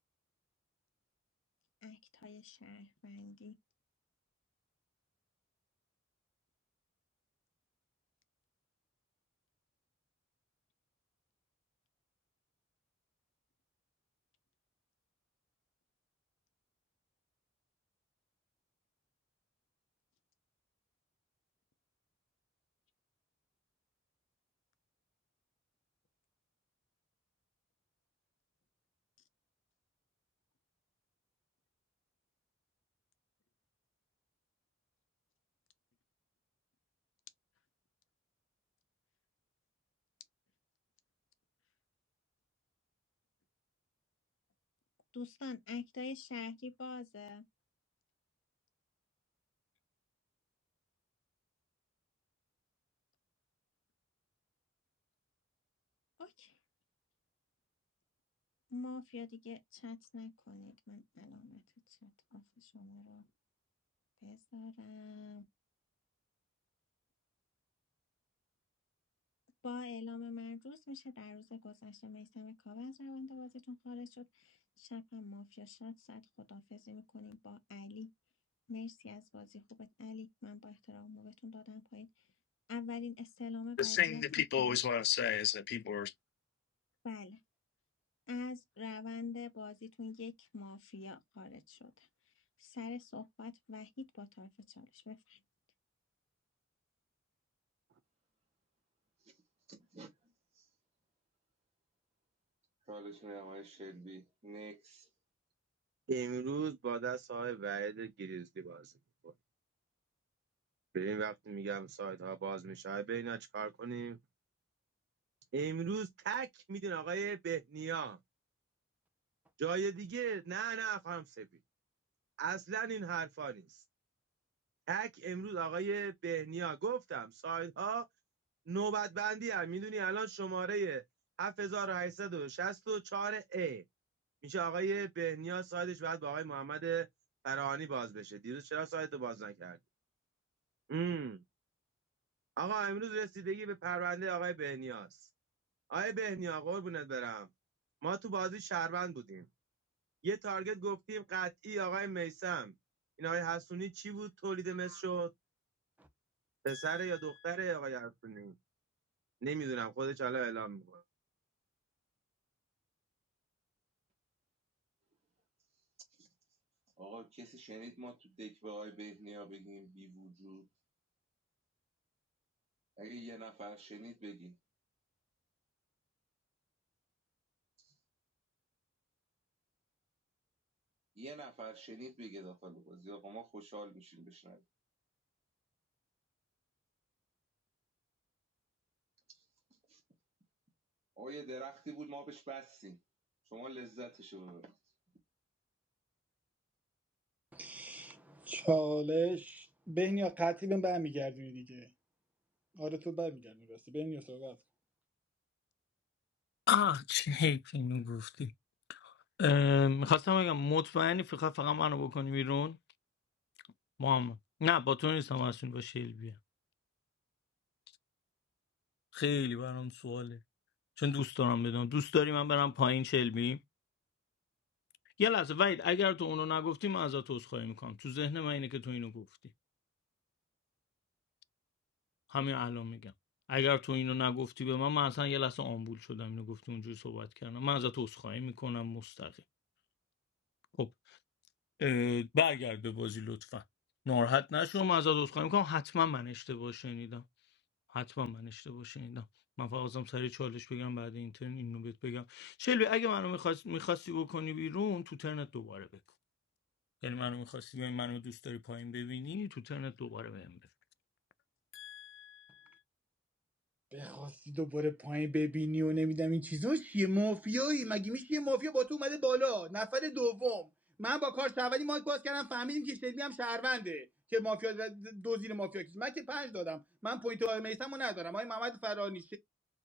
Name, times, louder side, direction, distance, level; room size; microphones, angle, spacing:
voice 1, 1.8-3.6 45.1-47.4 56.2-56.6 58.7-63.3 64.2-65.5 69.6-78.1 78.7-82.1 82.7-84.8 87.0-87.4 88.3-92.1 92.6-95.4 154.8-155.0 156.7-157.7 261.7-262.8, left 4 dB, 80° left, 0.7 m, -47 dB
voice 2, 83.8-86.1 206.7-208.5 208.9-209.1 209.4-212.8 214.0-216.3 219.1-220.4 221.0-223.6 225.2-229.3 232.3-233.1 233.5-239.3 240.8-240.9 241.8-243.6 244.1-247.2 247.9-249.2 249.6-255.9 257.0-260.6, left 7 dB, 55° left, 0.3 m, -33 dB
voice 3, 99.7-100.1 100.5-100.7 102.9-105.1 166.2-166.3 167.0-170.7 173.0-174.5 177.8-177.9 181.2-184.6 189.4-189.5 189.9-190.0 191.2-193.0 193.5-194.8, right 2 dB, 35° right, 1.1 m, -48 dB
voice 4, 106.1-108.9 109.2-109.3 110.9-114.2 115.5-118.2 119.6-121.5 122.4-123.8 124.9-128.0 128.7-131.0 131.4-133.8 134.4-137.1 137.4-139.8 140.9-141.4 142.6-145.3 145.9-147.5 148.0-149.5 150.2-152.7 153.2-155.3 156.6-158.5 159.4-161.0, right 6 dB, 60° right, 0.4 m, -37 dB
voice 5, 197.5-201.9 202.8-204.6 263.9-270.7 271.0-274.1 274.3-279.4, right 1 dB, 10° right, 0.6 m, -35 dB
4.2 x 2.7 x 2.9 m
head